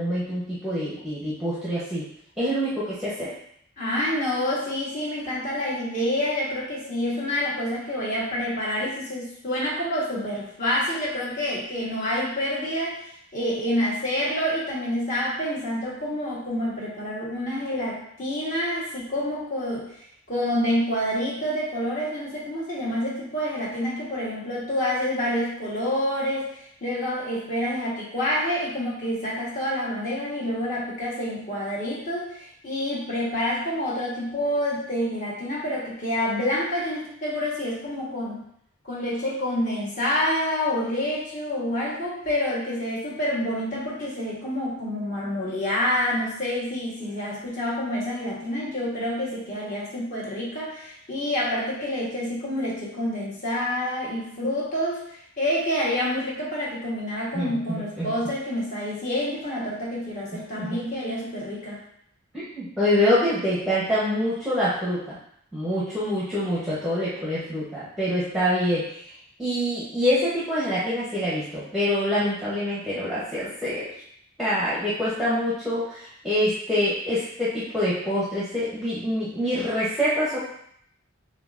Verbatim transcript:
comete un tipo de, de, de postre así. Es lo único que sé hacer. Ah, no, sí, sí, me encanta la idea, yo creo que sí, es una de las cosas que voy a preparar y si se suena como súper fácil, yo creo que, que no hay pérdida eh, en hacerlo y también estaba pensando como, como en preparar una gelatina, así como con, con de cuadritos de colores, no sé cómo se llama ese tipo de gelatina que por ejemplo tú haces varios colores, luego esperas a que cuaje y como que sacas todas las bandejas y luego la picas en cuadritos. Y preparas como otro tipo de gelatina pero que queda blanca, yo no estoy segura si es como con, con leche condensada o leche o algo, pero que se ve súper bonita porque se ve como, como marmoleada, no sé si, si se ha escuchado como esa gelatina, yo creo que se quedaría súper rica y aparte que le eche así como leche condensada y frutos, eh, quedaría muy rica para que combinara con, con los postres que me está diciendo y con la torta que quiero hacer también, quedaría súper rica. Hoy veo que te encanta mucho la fruta, mucho, mucho, mucho, a todo le pones fruta, pero está bien. Y, y ese tipo de gelatina sí la he visto, pero lamentablemente no la sé hacer. Ay, me cuesta mucho este, este tipo de postres. Mi, mi- mis recetas son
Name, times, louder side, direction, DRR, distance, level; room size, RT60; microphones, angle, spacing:
voice 1, 0.0-2.0 2.4-3.3 57.3-58.1 60.5-60.8 62.3-65.1 65.5-69.0 69.4-73.8 74.4-80.4, equal, ahead, -10 dB, 0.7 m, -25 dB
voice 2, 3.8-13.0 13.3-19.9 20.3-38.4 38.8-61.8, left 1 dB, 35° left, -5 dB, 1.1 m, -28 dB
6.7 x 2.3 x 2.4 m, 0.70 s
head